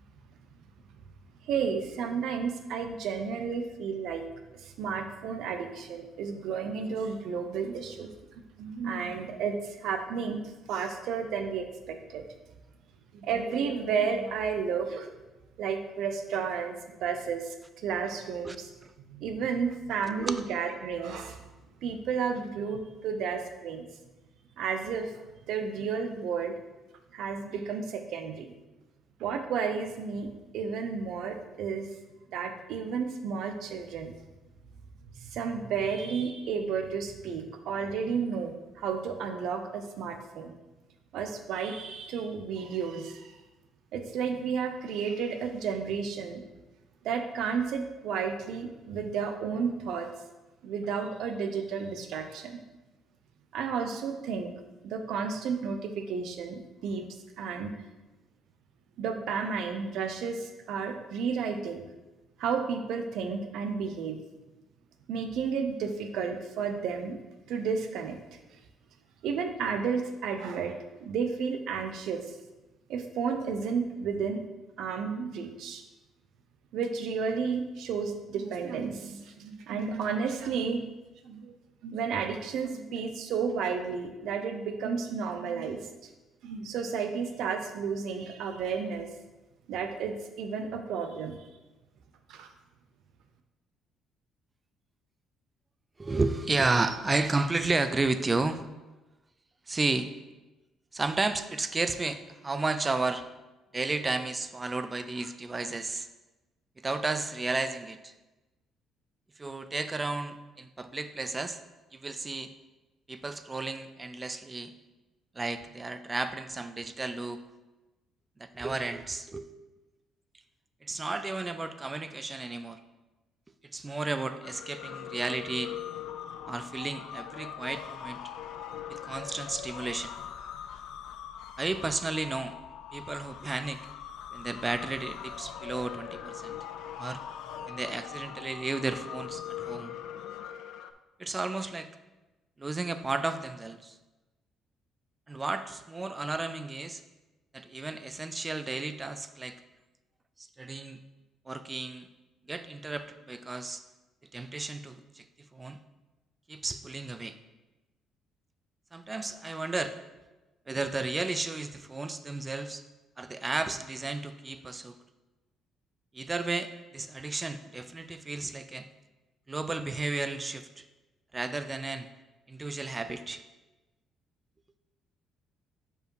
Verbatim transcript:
Hey, sometimes I genuinely feel like smartphone addiction is growing into a global issue and it's happening faster than we expected. Everywhere I look, like restaurants, buses, classrooms, even family gatherings, people are glued to their screens as if the real world has become secondary. What worries me even more is that even small children, some barely able to speak, already know how to unlock a smartphone or swipe through videos. It's like we have created a generation that can't sit quietly with their own thoughts without a digital distraction. I also think the constant notification, beeps, and dopamine rushes are rewriting how people think and behave, making it difficult for them to disconnect. Even adults admit they feel anxious if phone isn't within arm reach, which really shows dependence. And honestly, when addiction spreads so widely that it becomes normalized, society starts losing awareness that it's even a problem. Yeah, I completely agree with you. See, sometimes it scares me how much our daily time is swallowed by these devices without us realizing it. If you take around in public places, you will see people scrolling endlessly like they are trapped in some digital loop that never ends. It's not even about communication anymore. It's more about escaping reality or filling every quiet moment with constant stimulation. I personally know people who panic when their battery di- dips below twenty percent or when they accidentally leave their phones at home. It's almost like losing a part of themselves. And what's more alarming is that even essential daily tasks like studying, working get interrupted because the temptation to check the phone keeps pulling away. Sometimes I wonder whether the real issue is the phones themselves or the apps designed to keep us hooked. Either way, this addiction definitely feels like a global behavioral shift rather than an individual habit.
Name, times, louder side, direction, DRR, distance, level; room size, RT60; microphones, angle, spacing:
voice 1, 1.4-4.2 4.6-12.2 13.1-15.1 15.6-18.7 19.0-21.4 21.8-23.9 24.6-26.5 27.1-28.5 29.2-31.9 32.3-34.1 35.2-40.5 41.1-43.4 43.9-46.4 47.0-50.1 50.6-52.6 53.5-54.5 54.8-57.1 57.4-57.8 59.0-61.8 62.4-64.2 65.1-67.2 67.5-68.2 68.5-68.6 69.2-72.4 72.9-74.4 74.8-75.8 76.7-80.8 81.2-81.5 81.8-86.1 86.4-89.1 89.7-91.5 92.3-92.5, right 6 dB, 75° right, 6 dB, 0.7 m, -32 dB
voice 2, 96.0-98.7 99.7-100.1 100.9-103.2 103.7-106.1 106.8-108.1 109.4-111.6 111.9-112.5 113.1-114.7 115.3-117.4 118.4-119.5 120.8-122.8 123.7-125.7 126.5-128.2 128.9-130.1 131.6-132.5 132.9-133.8 134.3-136.6 137.0-137.2 137.7-139.9 141.2-141.9 142.6-144.0 145.3-147.0 147.5-149.6 150.4-151.0 151.5-152.1 152.5-153.8 154.3-155.8 156.5-157.4 158.9-160.0 160.7-162.8 163.2-165.0 166.1-168.9 169.5-170.8 171.3-172.1 172.5-173.4, right 3 dB, 20° right, 11 dB, 0.4 m, -33 dB
sound 1, 124.4-140.9, left 9 dB, 80° left, 0.4 m, -41 dB
5.0 x 4.8 x 4.6 m, 1.1 s
cardioid pair, 130°, 0 cm